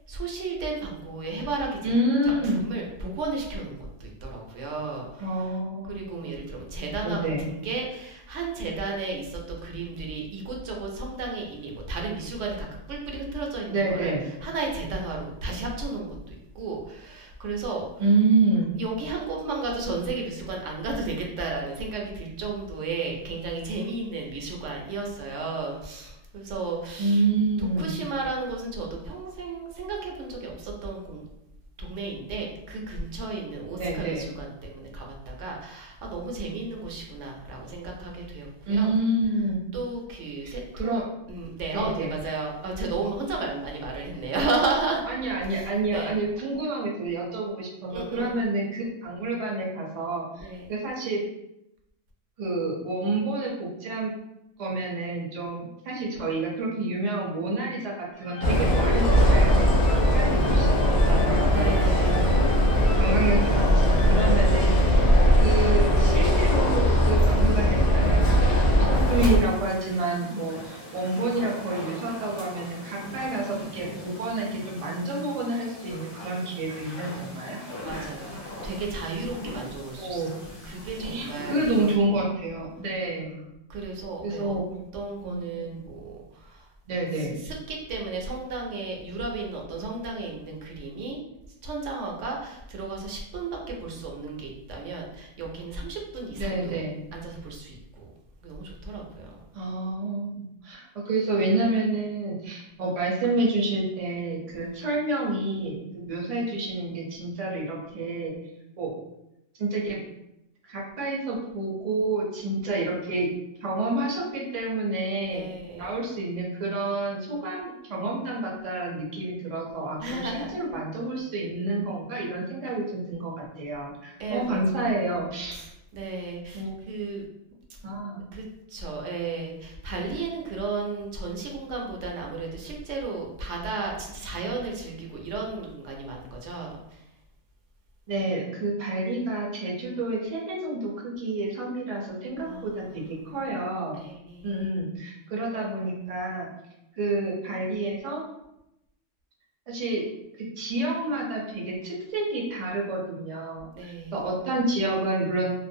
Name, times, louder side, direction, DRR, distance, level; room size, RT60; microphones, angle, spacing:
voice 1, 0.1-1.8 2.4-5.5 5.9-7.2 7.5-14.1 14.4-17.9 18.8-27.2 27.6-31.3 31.8-38.9 39.7-41.0 41.3-45.0 45.9-46.1 47.9-48.4 50.4-50.7 61.5-62.4 77.8-78.3 78.6-80.2 80.6-81.9 83.7-84.5 84.9-86.7 87.4-91.2 91.6-96.8 97.1-98.1 98.4-99.4 104.5-104.8 115.3-115.9 120.0-120.5 124.2-124.9 125.5-127.2 128.3-137.0 142.4-143.4 143.9-144.6 153.7-154.2, right 3 dB, 75° right, 0 dB, 0.9 m, -33 dB
voice 2, 1.8-2.6 5.2-6.4 7.0-7.5 13.7-14.2 18.0-18.7 27.0-27.9 33.8-34.2 38.7-39.6 40.4-41.0 41.7-42.1 45.1-51.2 52.4-54.1 54.6-61.9 62.4-62.5 63.0-64.7 65.4-68.5 68.9-77.6 79.8-80.3 81.0-83.4 84.2-84.7 85.2-85.7 86.9-87.4 96.3-97.0 99.5-108.3 108.8-108.9 109.6-110.0 110.6-113.3 113.6-115.5 115.8-125.6 126.5-126.7 127.8-128.2 138.1-144.0 144.4-146.5 146.9-148.2 149.7-150.0 150.4-155.5, right 2 dB, 45° right, -2 dB, 0.5 m, -28 dB
sound 1, 58.1-65.1, right 1 dB, 10° left, 0.5 m, -39 dB
sound 2, 58.4-69.4, equal, 75° left, 0.4 m, -20 dB
sound 3, 68.9-82.0, left 1 dB, 50° left, 0.9 m, -41 dB
2.5 x 2.0 x 2.6 m, 0.85 s
omnidirectional pair, 1.3 m